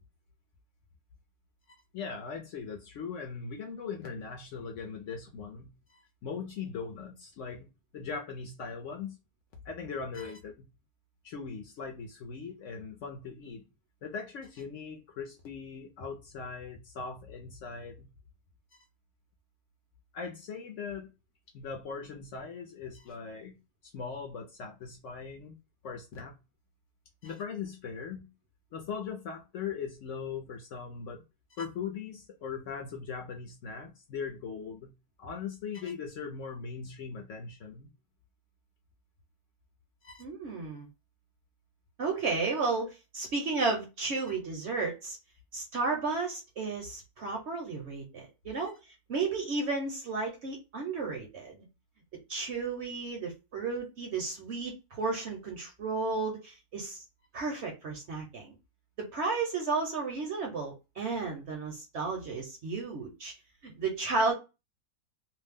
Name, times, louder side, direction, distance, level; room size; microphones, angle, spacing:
voice 1, 1.7-9.2 9.6-10.6 11.2-13.6 14.0-18.1 20.1-21.1 21.5-23.6 23.8-25.5 25.8-26.3 27.2-28.3 28.7-31.2 31.6-34.9 35.2-37.9 40.0-40.2 48.6-48.7, left 5 dB, 70° left, 0.8 m, -40 dB
voice 2, 40.2-40.9 42.0-45.2 45.5-48.7 49.1-51.7 52.3-57.0 57.3-58.5 59.0-63.3 63.6-64.3, right 4 dB, 60° right, 0.8 m, -33 dB
2.6 x 2.0 x 3.4 m
omnidirectional pair, 1.6 m